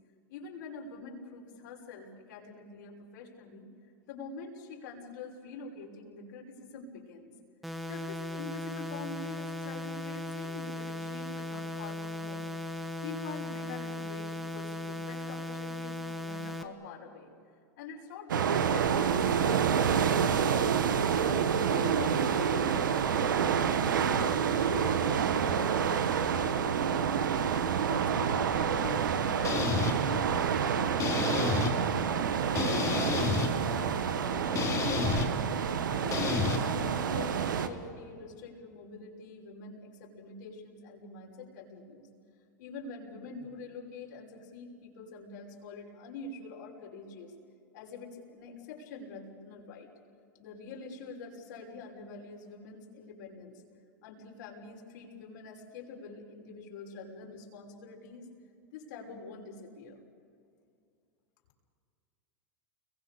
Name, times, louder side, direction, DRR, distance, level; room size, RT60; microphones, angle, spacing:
voice 1, 0.3-3.7 4.1-7.3 7.9-12.5 12.8-17.3 17.8-20.9 21.5-27.3 27.9-29.6 29.9-35.3 35.9-42.1 42.6-47.3 47.7-49.9 50.4-53.6 54.0-58.3 58.7-60.0, left 4 dB, 70° left, -2 dB, 5.9 m, -45 dB
sound 1, 7.6-16.6, left 1 dB, ahead, 1.7 m, -38 dB
sound 2, 18.3-37.7, right 7 dB, 90° right, 1.6 m, -28 dB
sound 3, 29.4-29.9 31.0-31.7 32.6-33.5 34.6-35.3 36.1-36.6, left 7 dB, 30° left, 2.8 m, -30 dB
29.5 x 22.5 x 6.9 m, 2.4 s
hypercardioid pair, 120°, 10 cm